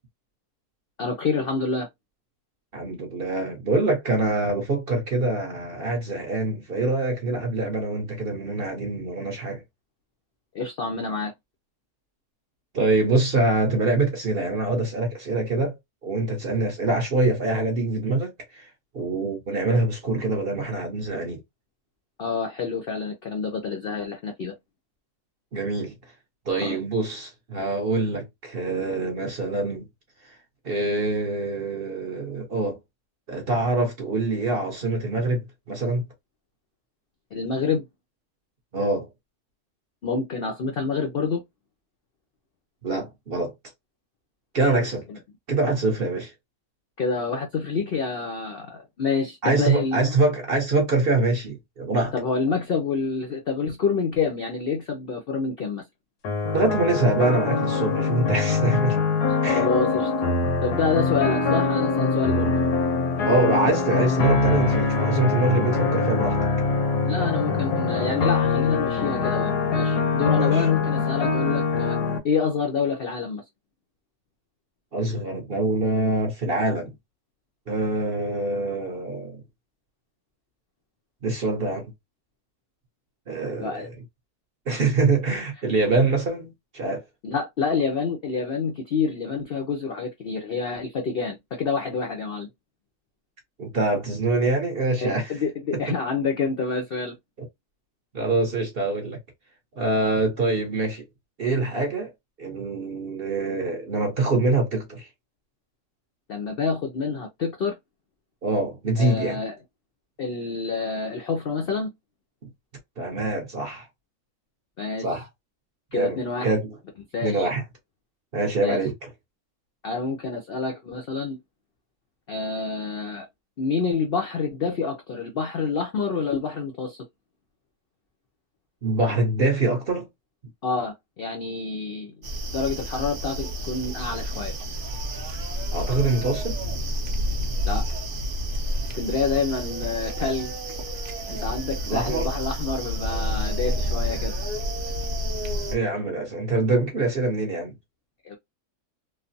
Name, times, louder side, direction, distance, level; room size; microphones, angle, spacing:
voice 1, 1.0-1.9 10.5-11.3 22.2-24.5 26.6-26.8 37.3-37.9 40.0-41.4 47.0-50.1 52.1-55.8 59.5-60.1 60.6-62.7 67.0-72.0 72.2-73.4 83.6-83.9 87.2-92.5 94.9-97.2 106.3-107.7 109.0-109.5 110.2-111.9 114.8-115.1 115.9-116.5 117.1-117.5 118.6-118.8 119.8-121.4 122.3-123.3 123.6-127.0 130.6-132.1 132.5-134.5 137.7-137.8 138.9-140.5 141.3-144.3 148.2-148.4, left 5 dB, 70° left, 0.5 m, -27 dB
voice 2, 2.7-9.6 12.7-15.7 16.0-18.7 18.9-21.4 25.5-25.9 26.5-29.9 30.6-32.8 33.3-36.0 38.7-39.1 42.8-43.5 44.5-45.1 45.5-46.3 49.4-52.1 56.5-59.0 59.4-59.7 63.2-66.4 70.3-70.6 74.9-76.9 77.7-79.4 81.2-81.9 83.3-83.9 84.7-87.0 93.6-95.3 95.7-95.8 98.1-99.2 99.8-101.0 101.4-102.1 102.4-105.1 108.4-109.4 113.0-113.9 115.0-115.2 115.9-116.2 116.4-116.7 117.2-117.6 118.3-119.1 128.8-130.1 135.7-136.6 141.9-142.3 145.7-147.7, right 2 dB, 45° right, 0.8 m, -24 dB
sound 1, 56.2-72.2, left 4 dB, 90° left, 1.2 m, -23 dB
sound 2, 132.2-145.8, equal, 75° right, 0.4 m, -29 dB
3.1 x 2.0 x 2.6 m
omnidirectional pair, 1.7 m